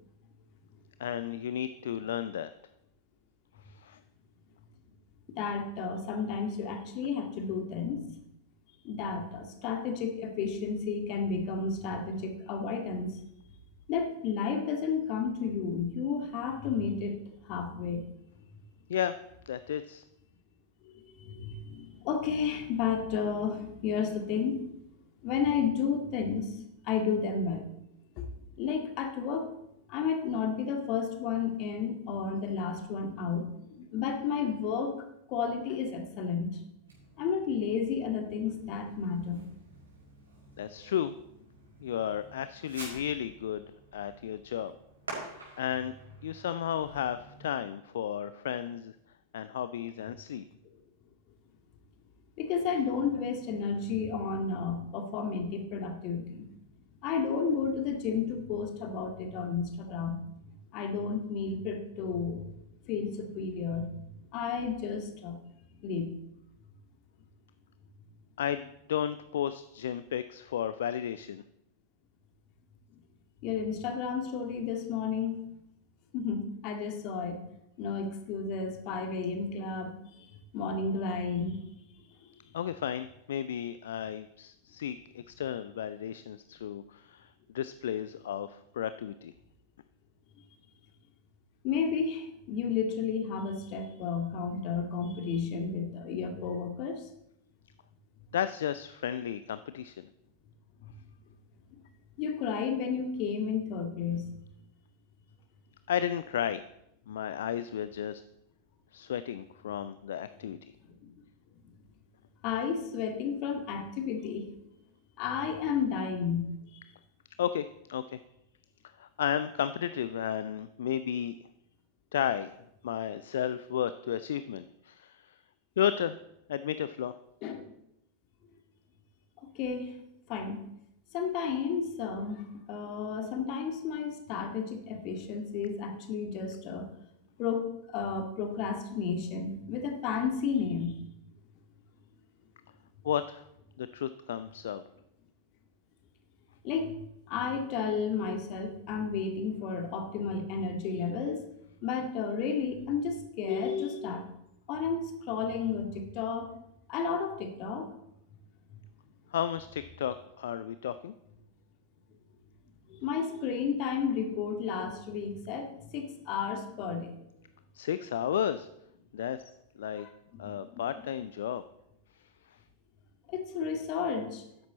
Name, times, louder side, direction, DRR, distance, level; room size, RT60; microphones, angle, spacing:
voice 1, 1.0-2.5 3.7-4.0 18.9-19.2 19.5-20.0 40.6-41.1 41.8-43.6 43.9-44.7 45.2-45.9 46.2-48.9 49.3-50.5 68.4-71.4 82.5-87.3 87.5-89.3 98.3-100.0 105.9-106.6 107.1-108.2 108.9-110.6 117.4-118.0 119.0-121.4 122.1-122.5 122.8-125.4 125.8-126.2 126.5-127.2 143.0-143.4 143.8-144.8 159.3-161.1 167.7-168.7 169.1-169.5 169.8-170.1 170.4-171.6, left 10 dB, 60° left, 14 dB, 0.4 m, -33 dB
voice 2, 5.3-8.2 8.8-13.2 13.9-17.2 17.5-18.1 20.9-24.7 25.2-26.6 26.8-27.7 28.2-28.3 28.6-29.5 29.9-34.9 35.3-36.6 37.2-39.4 52.4-56.5 57.0-60.2 60.7-62.5 62.9-65.4 65.8-66.2 73.4-75.4 76.1-77.4 77.8-80.3 80.5-81.6 91.6-97.1 102.2-104.3 111.0-111.1 112.4-114.5 115.2-116.8 127.4-127.6 129.6-129.9 130.3-130.6 131.1-136.9 137.4-141.0 146.6-147.0 147.3-151.4 151.8-154.2 154.7-156.5 156.9-157.9 162.9-167.1 170.0-170.4 170.7-171.0 173.3-174.4, left 6 dB, 40° left, 5 dB, 1.9 m, -32 dB
Fireworks, 36.8-47.5, right 2 dB, 75° right, 5.4 m, -49 dB
13.0 x 10.5 x 4.1 m, 0.81 s
figure-of-eight pair, 90°, 0 cm